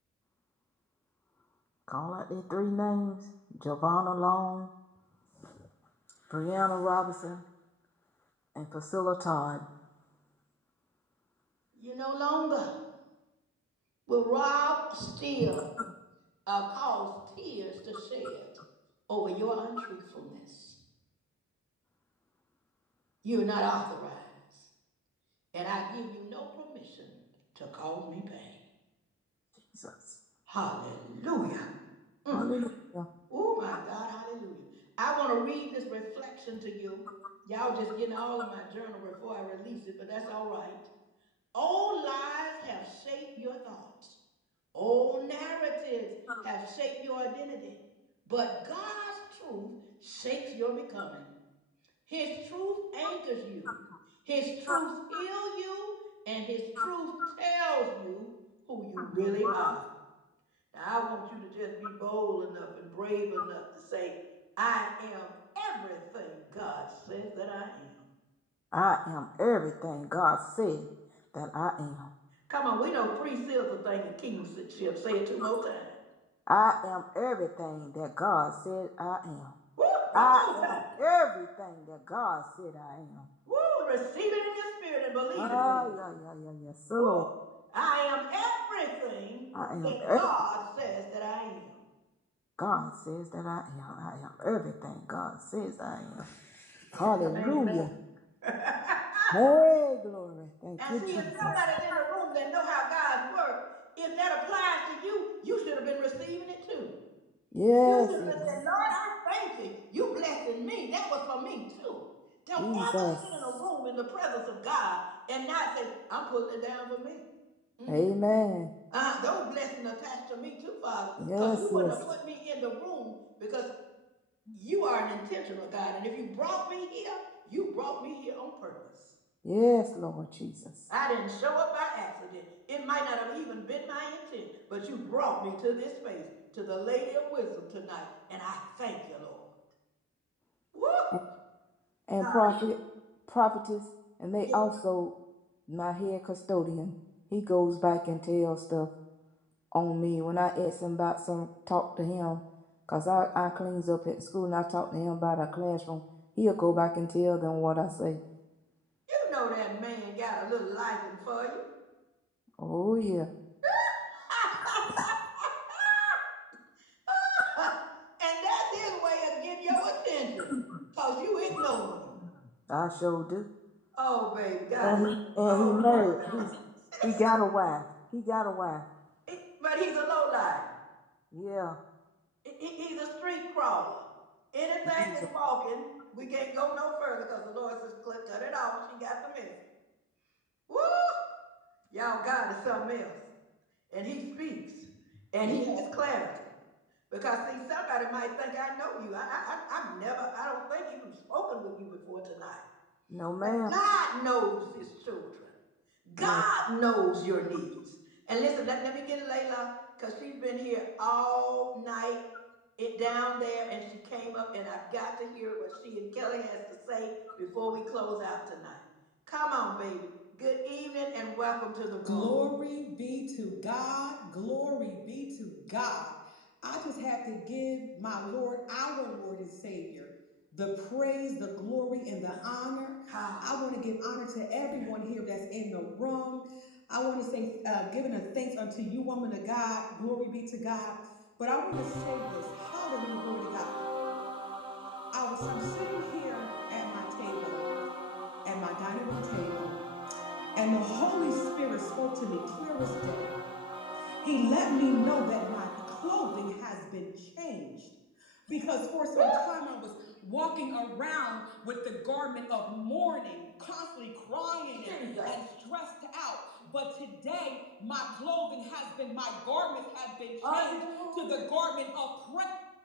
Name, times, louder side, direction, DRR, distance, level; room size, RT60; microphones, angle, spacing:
voice 1, 1.9-3.2 3.6-4.7 5.4-5.5 6.3-7.4 8.6-9.7 15.4-15.5 29.7-30.0 32.3-32.6 32.9-33.1 46.3-46.4 54.7-54.8 55.1-55.2 56.8-56.9 57.2-57.3 59.0-59.1 59.4-59.7 63.4-63.5 68.7-70.9 71.3-72.1 75.4-75.5 76.5-79.6 80.1-80.7 81.0-83.3 85.4-87.2 89.5-90.2 92.6-97.9 99.3-101.6 101.9-102.0 107.5-108.3 112.6-113.2 117.9-118.7 121.2-121.9 124.5-124.6 129.4-130.6 142.1-142.8 143.3-143.8 144.2-145.1 145.7-146.9 147.3-148.9 149.7-152.4 152.9-156.0 156.4-158.2 162.6-163.3 164.6-165.1 170.5-170.8 171.6-171.7 172.2-172.3 172.7-173.5 174.8-176.5 177.0-177.9 178.1-178.8 181.3-181.8 195.5-195.6 203.1-203.7 206.2-206.4, left 2 dB, 10° left, 7 dB, 0.3 m, -30 dB
voice 2, 11.8-12.7 14.1-15.6 16.5-17.1 17.4-18.5 19.1-19.7 20.1-20.7 23.2-24.2 24.5-24.7 25.5-27.1 27.5-28.6 30.5-31.7 32.2-32.6 33.3-34.6 35.0-37.0 37.4-40.7 41.5-43.8 44.7-46.1 46.4-47.7 48.3-49.7 50.0-51.3 52.1-53.7 54.3-55.9 56.3-57.1 57.4-58.3 58.7-59.8 60.7-63.6 63.9-64.1 64.6-65.3 65.5-67.9 72.5-76.0 79.8-80.8 83.5-85.8 86.9-87.2 87.7-89.5 89.8-91.7 96.9-97.6 98.4-99.4 100.8-103.6 104.0-106.9 107.8-112.0 112.5-115.0 115.3-117.2 117.8-118.1 118.9-123.1 123.4-123.7 124.6-127.2 127.5-128.7 130.9-132.4 132.7-134.4 134.7-136.2 136.5-139.4 140.7-141.1 142.2-142.4 144.5-144.6 159.1-161.6 163.6-166.2 167.1-167.7 168.2-170.5 171.0-172.1 173.9-175.1 175.5-176.3 176.9-177.1 179.3-180.6 182.4-184.0 184.5-185.9 186.1-189.5 190.7-191.2 191.9-193.1 193.9-194.6 195.3-196.5 197.1-202.6 203.4-205.5 206.0-207.9 208.3-209.7 210.0-212.2 212.8-216.6 216.9-217.1 217.4-218.8 219.3-220.1 220.3-222.3 233.1-233.5 234.7-234.8 254.9-255.1 259.1-259.4 264.8-265.3 270.4-271.4, right 4 dB, 85° right, 1 dB, 1.5 m, -33 dB
voice 3, 222.0-226.1 226.6-230.1 230.5-233.0 233.4-240.9 241.4-243.7 245.1-247.6 248.4-249.7 250.1-250.2 250.6-253.3 254.0-257.9 258.2-265.9 266.1-270.7 271.2-272.4, left 3 dB, 60° left, 1 dB, 1.8 m, -34 dB
sound 1, 241.7-256.5, equal, 15° right, 1.0 m, -39 dB
10.0 x 8.6 x 2.3 m, 1.0 s
cardioid pair, 50°, 30 cm